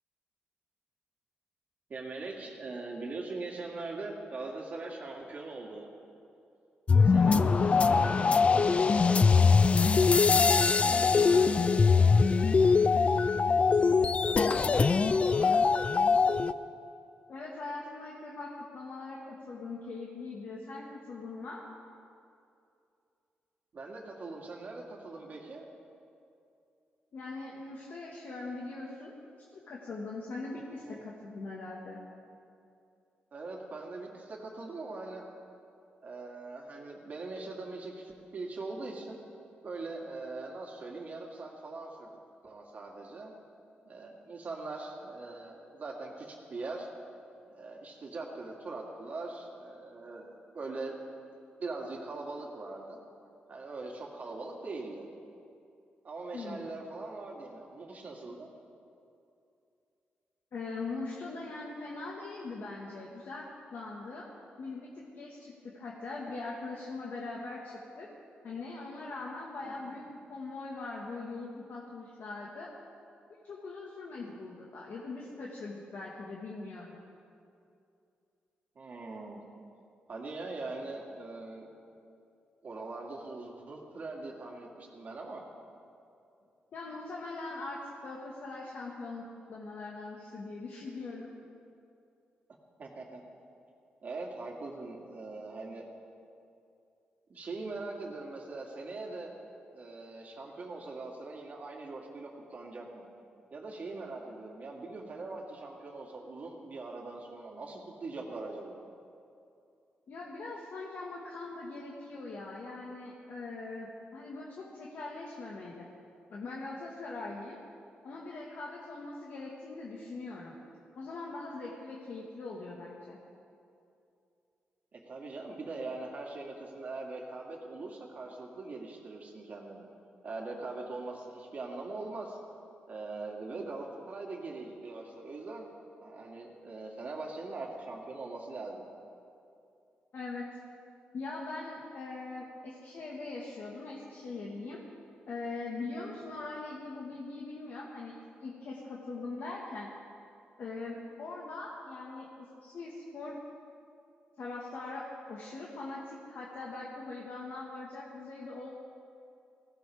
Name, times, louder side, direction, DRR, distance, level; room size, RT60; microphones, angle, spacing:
voice 1, 1.9-5.9 7.1-9.4 14.2-15.6 23.7-25.7 30.8-31.0 33.3-35.3 36.0-39.2 39.6-42.1 42.4-43.3 43.8-46.9 47.5-50.9 51.6-53.0 53.5-55.1 56.0-58.5 69.6-70.0 78.8-79.4 80.1-81.7 82.6-85.4 92.8-93.2 94.0-95.9 97.3-99.3 99.7-103.1 103.5-108.8 124.9-129.8 130.2-132.4 132.9-135.7 136.0-138.8 146.3-146.5, right 3 dB, 50° right, -1 dB, 2.4 m, -41 dB
voice 2, 6.9-7.5 10.8-12.1 17.3-21.6 27.1-29.1 29.5-32.0 56.3-56.7 60.5-64.3 64.6-68.1 68.4-72.7 73.4-77.0 86.7-91.3 110.1-115.9 116.3-117.6 118.0-120.6 121.0-123.2 140.1-140.5 141.1-144.8 145.3-148.2 148.4-149.9 150.6-153.4 154.4-158.7, left 3 dB, 65° left, -3 dB, 1.8 m, -41 dB
sound 1, 6.9-16.5, left 5 dB, 35° left, 0.4 m, -23 dB
19.5 x 16.0 x 3.6 m, 2.6 s
cardioid pair, 105°, 4 cm